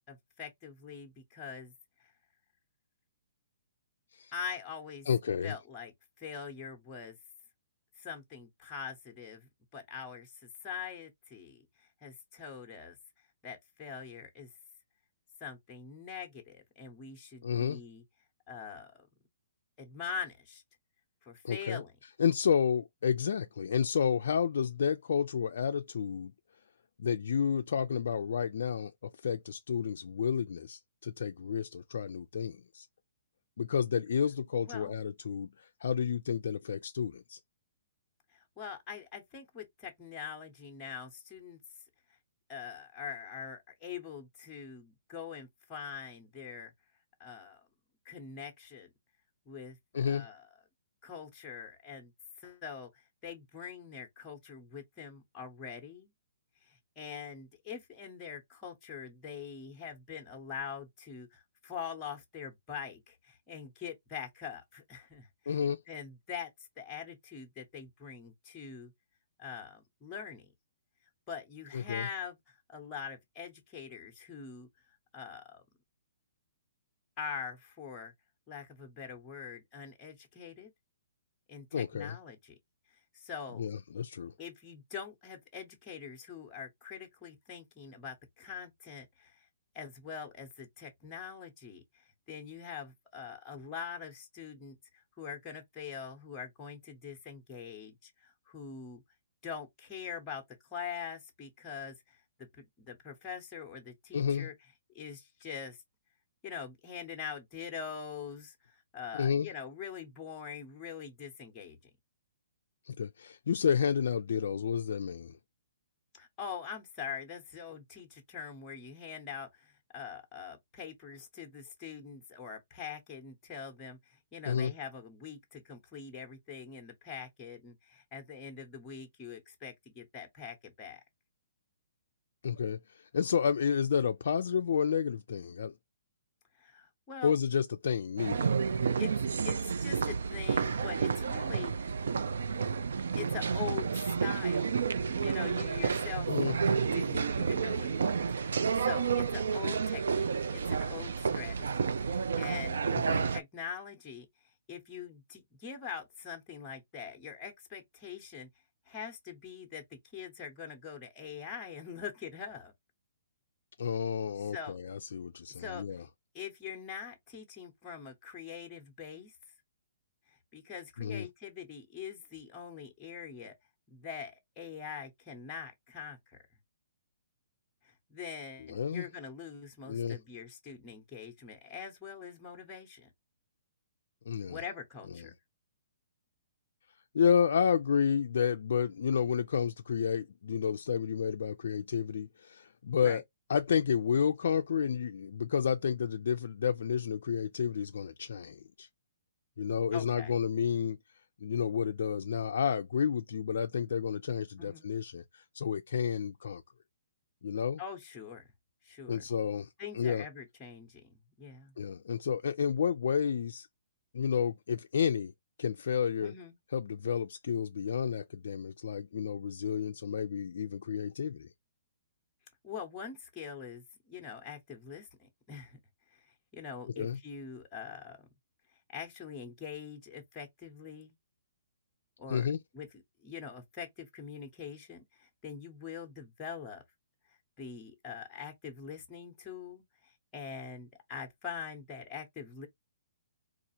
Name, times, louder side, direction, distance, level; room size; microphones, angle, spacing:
voice 1, 0.1-1.7 4.3-5.1 5.4-7.2 8.0-13.0 13.4-14.5 15.4-18.0 18.5-19.1 19.8-20.6 21.2-21.9 34.7-35.0 38.3-41.6 42.5-46.7 47.2-47.7 48.0-48.9 49.5-50.4 51.0-52.1 52.4-52.9 53.2-56.1 56.6-65.6 65.9-66.5 66.8-68.9 69.4-70.5 71.3-74.7 75.1-75.6 77.2-78.1 78.5-80.7 81.5-82.5 83.1-83.7 84.4-89.5 89.7-94.8 95.2-99.0 99.4-100.4 100.7-104.5 104.9-105.8 106.4-111.8 116.1-131.0 136.6-137.4 139.0-139.1 139.4-141.8 143.1-144.7 145.1-146.3 146.8-154.3 154.7-158.5 158.9-162.7 164.5-164.8 165.6-166.0 166.3-169.3 170.3-173.5 173.9-176.4 177.8-183.1 184.5-185.3 193.0-193.2 199.9-200.3 204.6-204.9 207.8-208.5 208.8-209.2 209.8-211.8 216.2-216.5 222.6-225.8 226.1-226.2 226.5-228.3 228.9-231.1 232.2-232.5 232.7-236.8 237.6-242.7, left 7 dB, 15° left, 0.8 m, -43 dB
voice 2, 5.1-5.5 17.4-17.8 21.4-21.8 22.2-26.3 27.0-28.9 29.2-32.9 33.6-37.4 49.9-50.2 65.5-65.8 71.7-72.1 81.7-82.1 83.6-84.3 104.1-104.5 109.2-109.5 112.8-115.4 124.5-124.7 132.4-135.7 137.2-138.5 146.3-146.5 153.1-153.3 163.8-166.0 171.0-171.3 178.6-179.1 179.9-180.2 184.3-184.6 185.2-185.3 187.1-193.2 193.5-198.9 199.6-201.0 201.4-206.6 207.4-207.8 209.1-209.7 209.9-210.2 211.8-213.7 214.1-215.3 215.6-216.3 216.7-221.5 227.0-227.2 232.3-232.6, left 7 dB, 60° left, 0.3 m, -30 dB
sound 1, 138.2-153.4, right 5 dB, 75° right, 0.4 m, -30 dB
4.1 x 2.4 x 2.6 m
hypercardioid pair, 175°, 0 cm